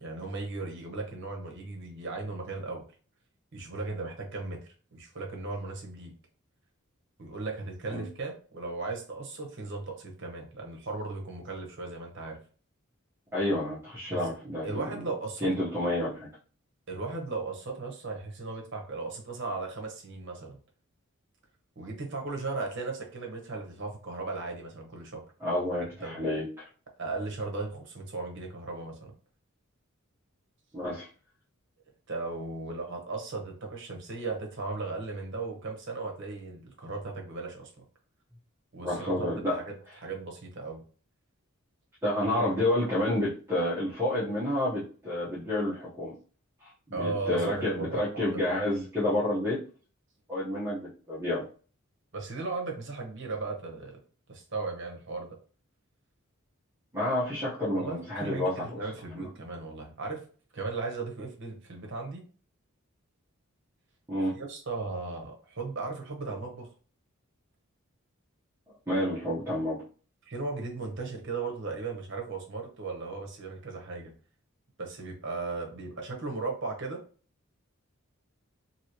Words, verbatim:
يعني هم يجي يجيب لك النوع الم... يجي يعاينوا المكان الاول، يشوفوا لك انت محتاج كام متر، ويشوفوا لك النوع المناسب ليك، ويقول لك هتتكلف كام، ولو عايز تقسط في نظام تقسيط كمان، لان الحوار برضه بيكون مكلف شويه زي ما انت عارف. ايوه تخش بقى بس في ده في الواحد لو ميتين قسطها تلتمية ولا حاجه. الواحد لو قسطها يس هيحس ان هو بيدفع، لو قسطت مثلا على خمس سنين مثلا وجيت تدفع كل شهر، هتلاقي نفسك كأنك بتدفع اللي بتدفعه في الكهرباء العادي مثلا كل شهر. الله يفتح انت عليك. اقل شهر ده خمسمية سبعمية جنيه كهرباء مثلا. بس انت لو لو هتقسط الطاقة الشمسية هتدفع مبلغ أقل من ده وكام سنة، وهتلاقي الكهرباء بتاعتك ببلاش أصلا، والصيانات بخبر بتبقى ده. حاجات حاجات بسيطة أوي. لا انا اعرف دول كمان بت الفائض منها بت بتبيع للحكومه، اه سمعت بتركب الموضوع ده بتركب برضه. جهاز كده بره البيت، فائض منك بتبيعه. بس دي لو عندك مساحة كبيرة بقى ت- تستوعب يعني الحوار ده. ما فيش اكتر من والله المساحات في اللي حاجات كتير واسعه في بتتعمل في الصراحه. البيوت كمان، والله عارف كمان اللي عايز أضيفه إيه في البيت في البيت عندي، في يا امم اسطى حب، عارف الحب بتاع المطبخ؟ ماله الحب بتاع الموضوع. في نوع جديد منتشر كده برضه تقريبا، مش عارف هو سمارت ولا هو بس بيعمل كذا حاجة، بس بيبقى بيبقى شكله مربع كده،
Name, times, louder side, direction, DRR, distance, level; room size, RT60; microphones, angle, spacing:
voice 1, 0.0-2.8 3.5-6.1 7.2-12.4 14.1-14.3 14.6-15.5 16.9-20.6 21.8-25.2 25.8-26.2 27.0-29.1 32.1-37.7 38.7-40.8 46.9-48.4 52.1-54.0 54.3-55.4 57.7-60.2 60.5-62.2 64.4-66.7 70.3-74.1 74.8-77.0, right 3 dB, 55° right, 2 dB, 0.9 m, -36 dB
voice 2, 13.3-14.9 15.4-16.3 25.4-26.7 30.7-31.1 38.8-39.6 42.0-46.1 46.9-49.6 50.3-51.4 56.9-58.8 59.1-59.3 64.1-64.4 68.9-69.8, left 1 dB, 10° right, -9 dB, 0.8 m, -29 dB
2.9 x 2.7 x 2.8 m, 0.40 s
head